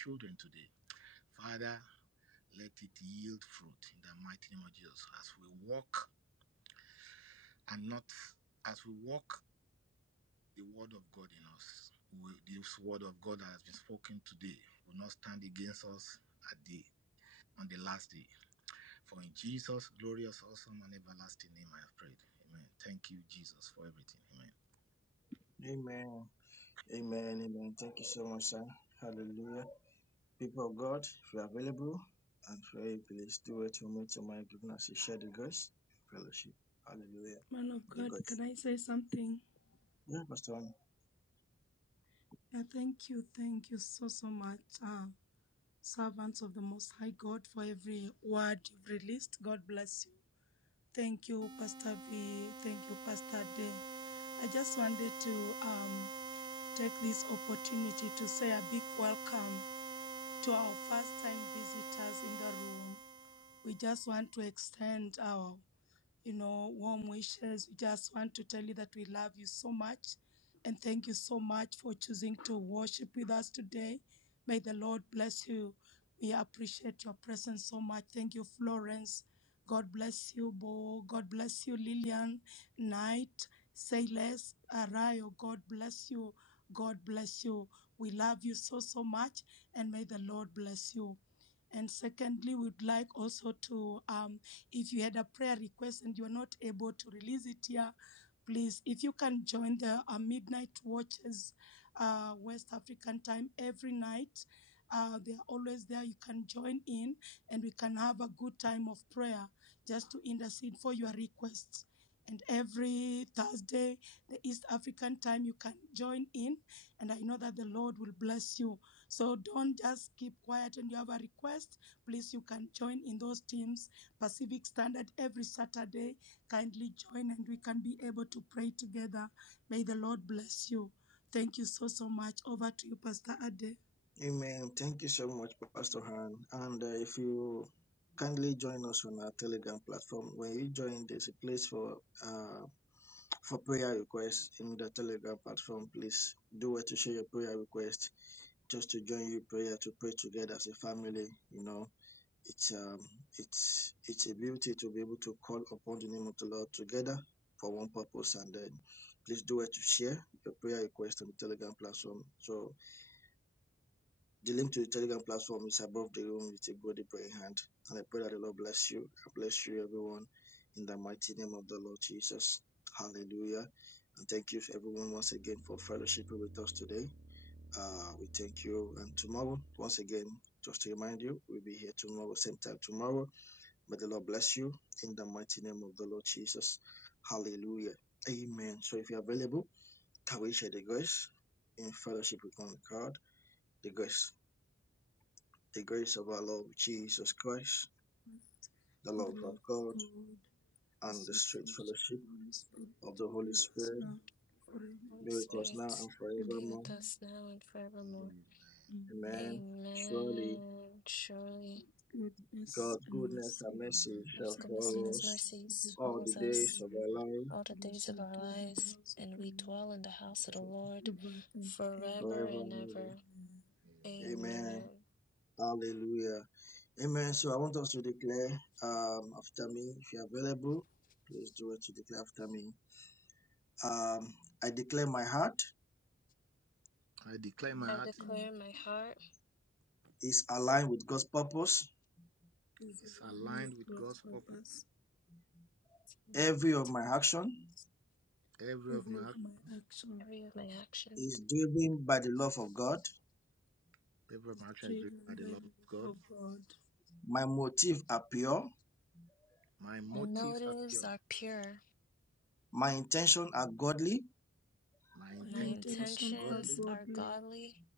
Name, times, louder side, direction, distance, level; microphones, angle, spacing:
voice 1, 0.0-2.0 2.3-6.1 6.7-8.3 8.6-9.4 10.6-16.9 17.2-24.5 26.8-26.9 205.0-205.2 205.5-205.6 208.0-208.9 213.8-214.2 217.1-217.2 220.5-220.6 223.8-224.4 237.2-238.1 240.0-240.1 243.0-244.6 248.6-249.4 249.6-249.7 254.3-255.6 255.9-256.1 259.8-261.1 265.1-266.9, right 4 dB, 85° right, 1.2 m, -48 dB
voice 2, 25.6-29.8 30.4-32.1 32.4-35.7 36.1-36.5 36.9-37.4 38.0-38.2 40.1-40.8 134.2-137.7 138.1-142.7 143.0-157.2 157.6-163.2 164.4-172.6 172.9-188.0 188.2-190.0 190.3-191.3 191.8-193.2 193.8-194.3 195.7-197.9 199.0-200.0 201.0-202.3 203.0-204.2 205.2-206.9 208.2-208.3 209.1-209.6 209.9-210.6 212.7-215.4 216.0-217.5 220.6-220.7 222.2-223.1 224.2-224.9 225.6-230.8 231.3-233.1 233.8-235.7 240.2-241.9 242.2-242.3 245.3-245.7 246.3-247.7 251.2-253.2 257.1-258.7 259.1-259.3 262.7-264.3 265.2-265.3, left 2 dB, 15° left, 1.7 m, -40 dB
voice 3, 37.5-39.4 42.5-45.1 45.8-50.2 50.9-56.1 56.8-59.7 60.4-63.0 63.6-65.6 66.2-70.1 70.6-74.0 74.5-75.7 76.2-79.2 79.7-83.5 83.8-86.3 86.7-87.7 88.0-91.2 91.7-111.8 112.3-130.9 131.3-133.8 198.3-198.4 199.2-199.6 199.9-200.4 201.1-201.7 202.2-202.9 203.4-204.2 204.7-205.1 205.6-205.7 206.4-207.1 208.9-209.5 211.8-211.9 212.1-213.8 214.9-215.2 215.8-216.3 216.9-217.0 217.7-219.7 221.0-222.2 223.3-223.6 238.2-238.5 242.8-244.8 248.9-250.3 254.8-255.7 256.0-256.6 260.1-260.4 265.4-267.4, left 4 dB, 75° left, 1.0 m, -40 dB
sound 1, 51.4-64.1, right 5 dB, 20° right, 0.5 m, -45 dB
sound 2, 174.9-180.0, right 2 dB, 50° right, 1.1 m, -55 dB
voice 4, 205.1-206.1 206.5-208.6 209.3-211.8 214.4-216.7 217.5-223.2 224.0-225.0 237.9-238.0 238.3-239.3 246.3-246.5 250.2-251.3 260.1-261.8 265.4-267.8, left 5 dB, 45° left, 2.0 m, -44 dB
head